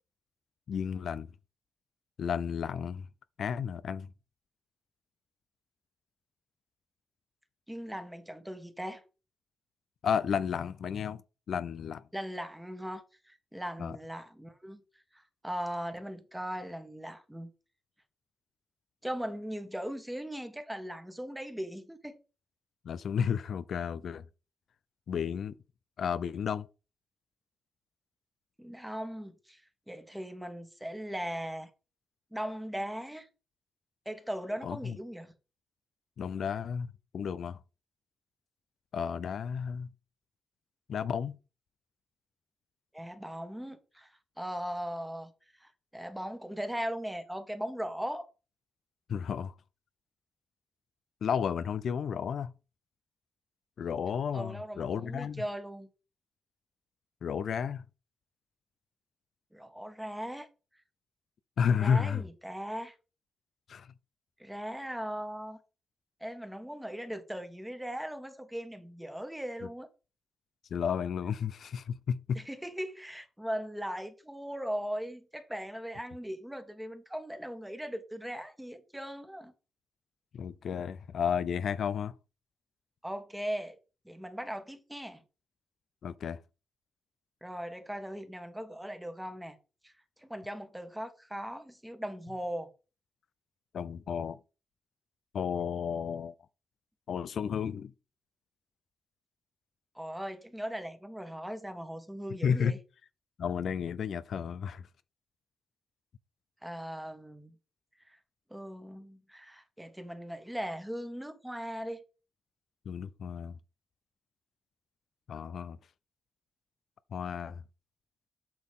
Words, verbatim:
duyên lành, lành lặn, á nờ ăn. Duyên lành bạn chọn từ gì ta? À, lành lặn, bạn nghe không? Lành lặn. Lành lặn hả? Lành Ờ, lặn. Ờ, để mình coi lành lặn. Cho mình nhiều chữ một xíu nha, chắc là lặn xuống đáy biển. là xuống đi. Ok, ok. Biển, à, biển Đông. Đông. Vậy thì mình sẽ là đông đá. Ê, cái từ đó nó có Ủa, nghĩa không vậy? Đông đá cũng được mà. Ờ, đá, đá bóng. Đá bóng. Ờ, đá bóng cũng thể thao luôn nè. Ok, bóng rổ. Rồi. Lâu rồi mình không chơi bóng rổ á. Rổ, Ừ, lâu rồi mình rổ cũng không rá, đi chơi luôn. rổ rá. Rổ rá. Rá gì ta? Rá ờ... Ê, mình không có nghĩ ra được từ gì với rá luôn á. Sao game này mình dở ghê luôn á. Xin lỗi bạn luôn. Mình lại thua rồi. Chắc bạn là phải ăn điểm rồi. Tại vì mình không thể nào nghĩ ra được từ rá gì hết trơn á. Ok, ờ, vậy hai không hả? Ok, vậy mình bắt đầu tiếp nha. Ok, Rồi, để coi thử hiệp này mình có gỡ lại được không nè. Chắc mình cho một từ khó khó xíu. Đồng hồ. đồng hồ, hồ, hồ Xuân Hương. Ôi ơi, chắc nhớ Đà Lạt lắm rồi hỏi sao mà Hồ Xuân Hương dữ vậy? Đâu mình đang nghĩ tới nhà thơ. Ờ, hương. Vậy thì mình nghĩ là hương nước hoa đi. Hương nước hoa. Ờ, ha. Hoa,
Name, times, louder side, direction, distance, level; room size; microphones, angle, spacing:
voice 1, 0.7-1.3 2.2-3.1 3.4-4.1 10.0-11.2 11.5-12.0 13.8-14.0 22.9-24.2 25.1-25.5 26.0-26.7 34.6-35.0 36.2-36.9 37.1-37.6 38.9-39.9 40.9-41.4 49.1-49.5 51.2-52.5 53.8-55.4 57.2-57.8 61.6-62.2 63.7-63.9 70.7-72.4 80.3-82.1 86.0-86.4 93.7-94.4 95.3-96.3 97.1-97.9 102.4-102.8 103.4-104.9 112.9-113.5 115.3-115.8 117.1-117.6, left 7 dB, 70° left, 0.5 m, -32 dB
voice 2, 7.7-9.0 12.1-14.8 15.1-17.5 19.0-22.2 28.6-29.6 29.9-31.7 32.3-33.3 34.0-35.3 42.9-44.1 44.4-45.3 45.6-48.3 54.3-55.9 59.5-60.5 61.7-62.9 64.4-65.6 66.2-69.9 72.3-79.5 83.0-83.8 84.0-85.2 87.4-89.6 89.8-89.9 90.2-92.7 99.9-102.8 106.6-107.5 108.1-108.2 108.5-112.0, equal, 5° right, 1.7 m, -39 dB
8.6 x 6.3 x 3.7 m
cardioid pair, 65°, 0 cm